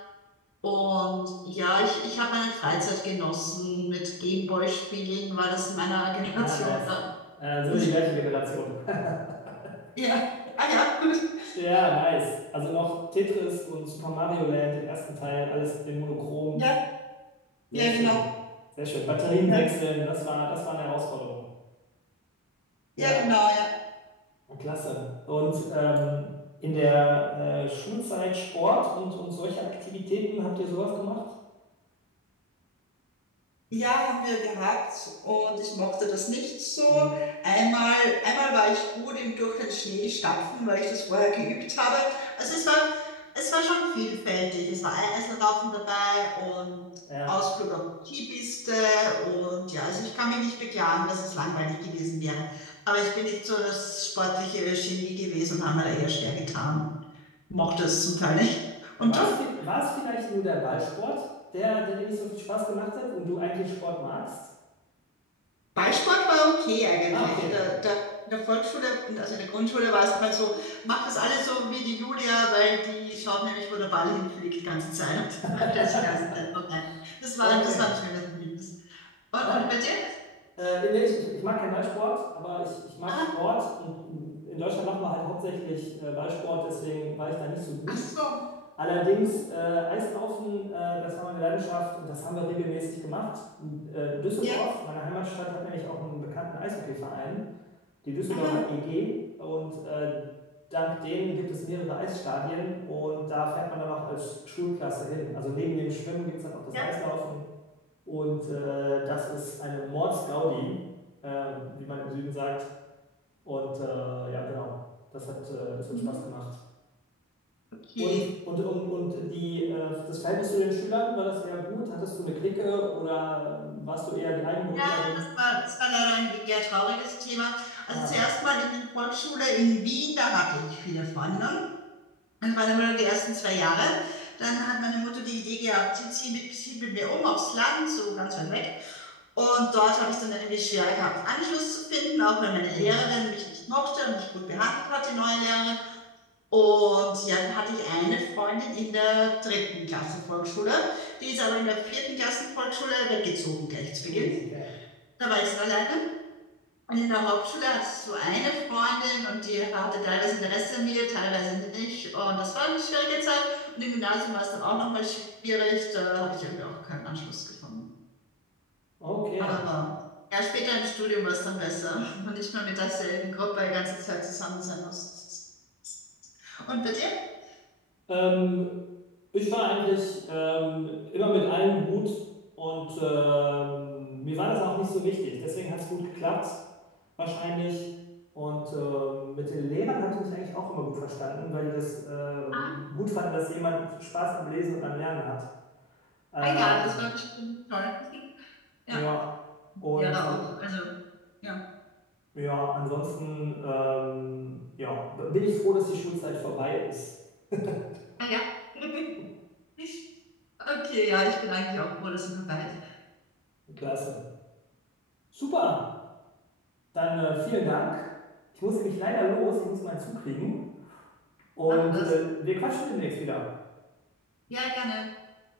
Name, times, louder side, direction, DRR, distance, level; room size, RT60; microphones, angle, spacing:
voice 1, 0.6-7.0 7.7-7.9 10.0-10.2 10.6-11.6 16.5-16.7 17.7-18.2 19.5-19.7 23.0-23.7 33.7-46.8 47.3-56.9 57.5-59.3 65.8-68.0 68.3-75.2 75.5-76.1 76.5-79.1 79.3-80.2 83.1-83.3 87.9-88.4 94.4-94.6 98.3-98.6 106.7-106.8 115.9-116.2 118.0-118.2 124.8-131.6 132.4-146.0 146.5-154.3 154.6-154.9 155.2-156.0 156.9-167.9 169.4-169.8 170.3-175.4 175.8-175.9 176.4-177.2 192.5-192.7 196.4-198.5 198.9-199.0 200.0-200.9 201.4-201.6 208.2-208.4 208.7-209.0 209.8-210.0 210.7-212.9 221.7-222.0 224.5-225.1, left 1 dB, 80° left, -1 dB, 2.2 m, -27 dB
voice 2, 6.4-6.8 7.4-9.7 11.6-16.6 17.7-18.2 18.8-21.4 23.0-23.2 24.5-26.2 26.6-31.2 36.9-37.1 47.1-47.3 59.0-61.2 61.5-64.3 67.1-67.5 75.4-76.4 76.8-76.9 77.4-77.8 79.4-79.7 80.6-88.0 88.8-97.4 98.0-100.3 100.7-107.4 108.1-110.8 111.2-112.5 113.5-114.7 115.1-116.4 118.0-118.2 118.5-125.2 127.9-128.1 142.7-143.0 154.0-154.6 169.0-169.6 178.1-178.7 179.3-182.2 182.6-186.5 187.2-187.8 188.3-195.4 196.3-196.9 198.9-199.2 199.8-200.4 202.3-207.1 207.5-207.8 213.8-214.2 215.3-215.8 216.9-218.1 218.6-220.6 220.9-221.0 221.6-223.4, equal, 25° left, -6 dB, 4.1 m, -29 dB
12.0 x 9.9 x 4.8 m, 1.1 s
head